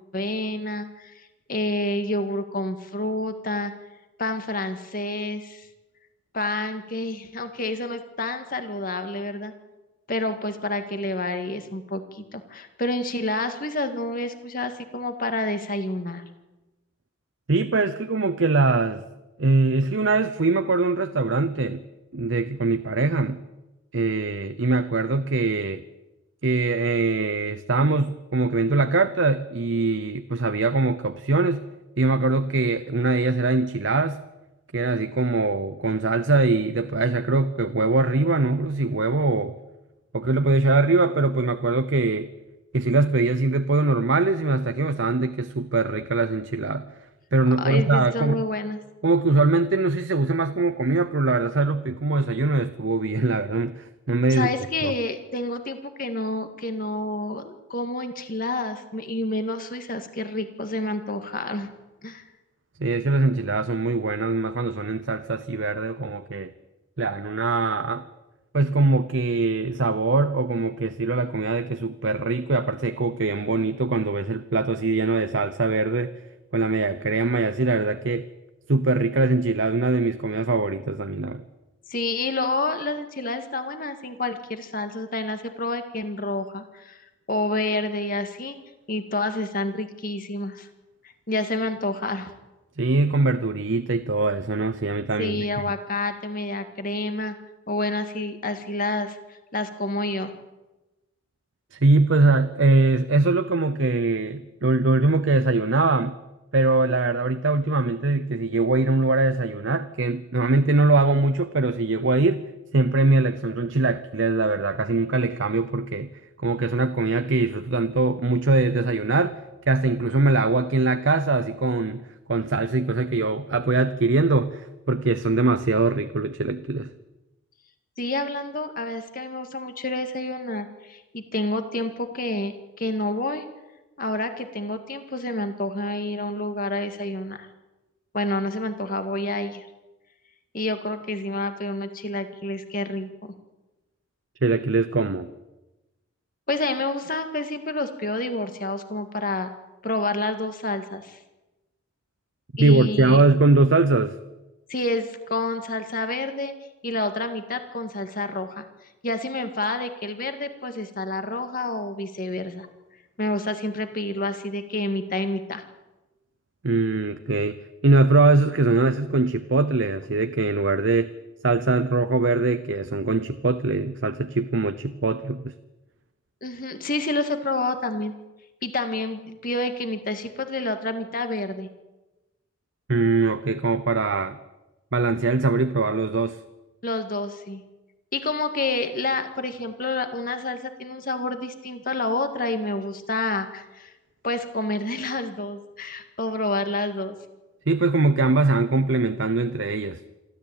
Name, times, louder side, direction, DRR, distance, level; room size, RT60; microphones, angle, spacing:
voice 1, 0.1-1.1 1.5-3.7 4.2-5.7 6.3-9.5 10.1-16.2 47.6-48.8 54.3-61.7 62.0-62.2 81.9-87.0 87.3-88.6 88.9-90.7 91.3-92.3 95.2-97.3 97.7-100.3 128.0-133.4 134.0-137.5 138.1-139.6 140.5-143.3 146.5-149.5 149.8-151.2 152.6-153.2 154.7-156.5 156.8-158.6 159.0-162.7 163.2-165.6 176.4-178.1 178.6-181.7 186.8-187.6 188.1-193.9 194.2-197.2, left 2 dB, 45° left, 8 dB, 2.0 m, -28 dB
voice 2, 17.5-19.0 19.4-21.8 22.1-23.4 23.9-25.8 26.4-31.7 32.0-34.2 34.7-39.6 40.1-42.3 42.7-46.9 47.3-48.4 49.0-54.5 54.8-54.9 62.8-66.5 67.0-68.0 68.5-76.1 76.5-78.2 78.7-81.4 92.8-95.6 101.7-106.2 106.5-112.5 112.7-116.1 116.4-119.4 119.7-122.0 122.3-126.9 144.4-145.3 152.6-154.2 166.6-167.6 167.8-171.1 171.4-175.5 182.9-184.4 184.9-186.4 197.7-200.0, right 3 dB, 70° right, 11 dB, 0.8 m, -22 dB
26.5 x 13.5 x 8.9 m, 1.0 s
head